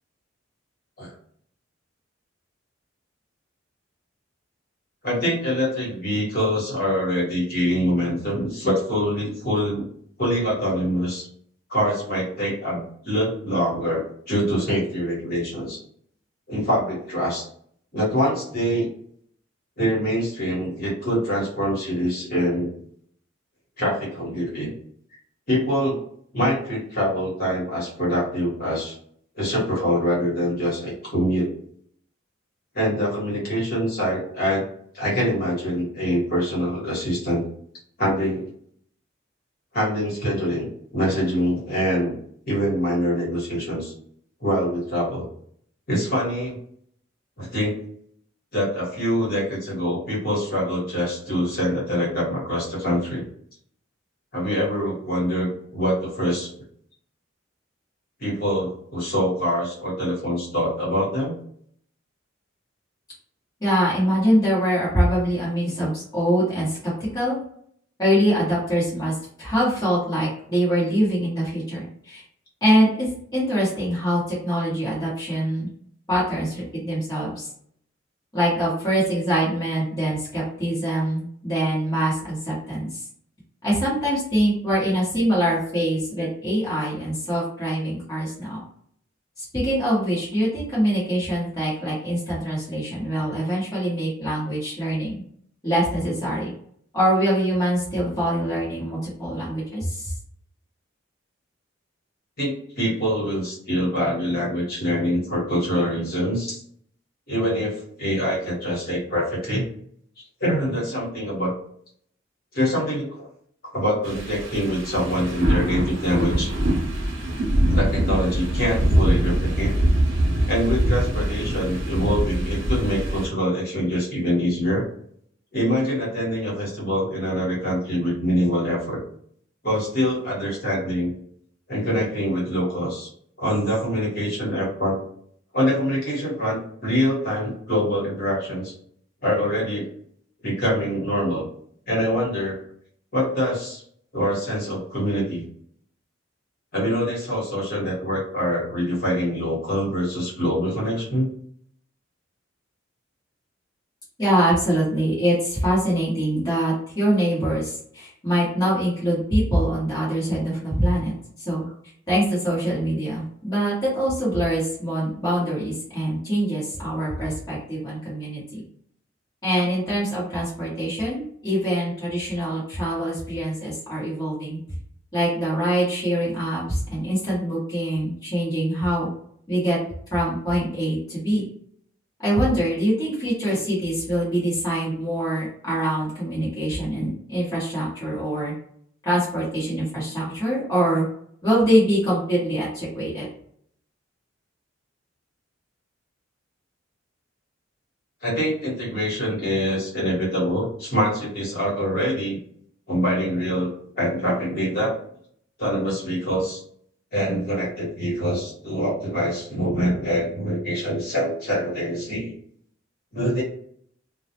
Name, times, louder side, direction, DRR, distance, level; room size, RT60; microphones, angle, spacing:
voice 1, 5.0-9.8 10.2-11.3 11.7-15.8 16.5-17.4 17.9-18.9 19.8-22.7 23.8-24.7 25.5-26.1 26.3-28.9 29.3-31.5 32.7-34.7 34.9-37.4 38.0-38.4 39.7-42.2 42.5-43.9 44.4-45.3 45.9-46.6 47.4-47.7 48.5-53.2 54.3-56.5 58.2-61.4 102.4-106.6 107.3-109.6 110.4-111.5 112.5-113.3 113.7-116.5 117.7-119.7 120.5-124.8 125.5-129.0 129.6-131.1 131.7-133.1 133.4-135.0 135.5-138.7 139.2-139.9 140.4-141.5 141.9-142.6 143.1-143.8 144.1-145.4 146.7-151.3 165.4-165.5 198.2-202.4 202.9-205.0 205.6-206.6 207.1-212.3 213.1-213.4, equal, 50° left, -6 dB, 1.1 m, -24 dB
voice 2, 63.6-66.8 67.1-67.4 68.0-69.1 69.4-72.2 72.6-75.7 76.1-77.5 78.3-82.9 83.6-88.6 89.5-95.2 95.6-96.5 96.9-100.0 154.2-161.1 161.5-161.6 162.1-168.6 169.4-174.6 175.1-179.1 179.5-179.8 180.1-181.4 182.2-188.5 189.0-191.0 191.4-193.3, equal, 20° left, -8 dB, 1.0 m, -24 dB
sound 1, 114.0-123.3, right 1 dB, 70° right, 0.6 m, -23 dB
2.3 x 2.0 x 2.8 m, 0.62 s
head